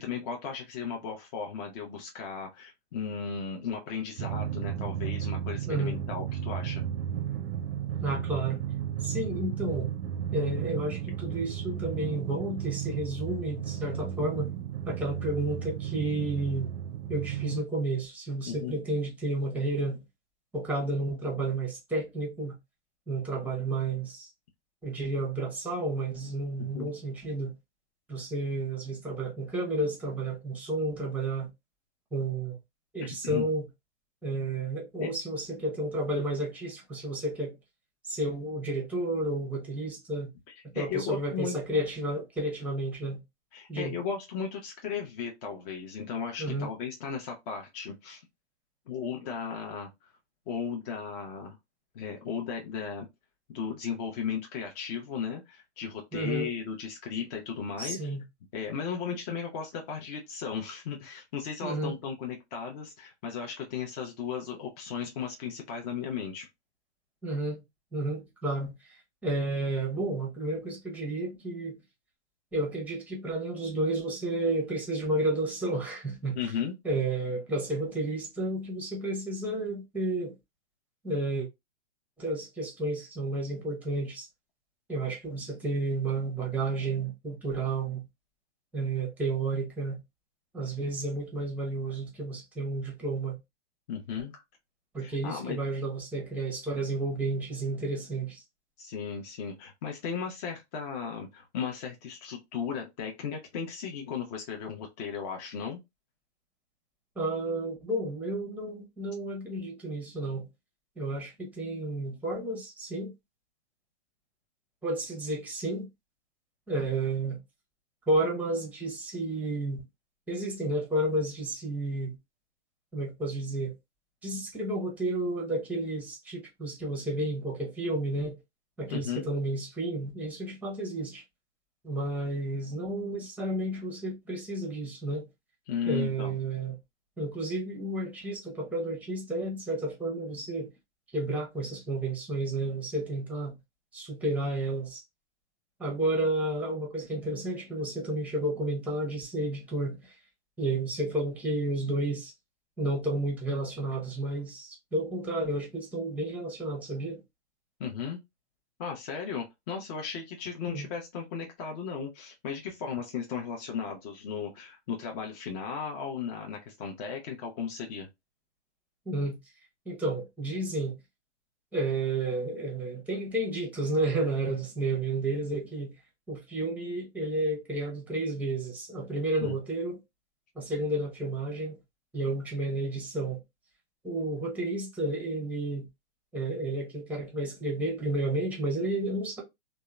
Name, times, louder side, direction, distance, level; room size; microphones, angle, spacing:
voice 1, 0.0-6.8 18.5-18.8 26.6-26.9 33.0-33.4 35.0-35.2 40.7-41.5 43.5-48.2 48.9-49.9 50.5-51.6 51.9-53.1 53.5-58.1 58.5-66.5 76.3-76.7 93.9-94.4 95.0-95.6 98.8-105.8 128.9-129.2 135.7-136.3 157.8-158.2 158.8-168.1 179.4-179.6, left 6 dB, 35° left, 0.6 m, -36 dB
Drum, 4.2-17.6, right 10 dB, 55° right, 0.4 m, -34 dB
voice 2, 5.7-6.0 8.0-8.6 9.0-9.9 10.3-14.5 14.9-16.7 17.1-20.0 20.5-22.6 23.1-24.3 24.8-27.5 28.1-31.5 32.1-32.6 32.9-33.7 34.2-37.6 38.1-40.3 40.6-43.2 43.7-44.0 46.4-46.7 56.1-56.5 57.8-58.2 61.6-62.0 67.2-67.6 67.9-68.7 69.2-71.8 72.5-76.4 76.8-80.3 81.0-81.5 82.2-84.3 84.9-88.0 88.7-90.0 90.5-93.4 94.9-98.4 107.2-110.5 111.0-113.1 114.8-115.9 116.7-117.4 118.1-119.8 120.3-122.2 122.9-123.7 124.2-128.4 128.8-131.2 131.8-135.3 135.9-136.8 137.2-140.7 141.1-143.6 143.9-145.0 145.8-150.1 150.6-152.3 152.8-157.2 160.7-160.9 169.1-169.4 169.9-171.0 171.7-175.9 176.3-180.0 180.6-181.8 182.1-183.4 184.0-185.9 186.3-189.4, right 2 dB, 5° right, 0.6 m, -31 dB
2.7 x 2.1 x 2.2 m
hypercardioid pair, 125°, 34 cm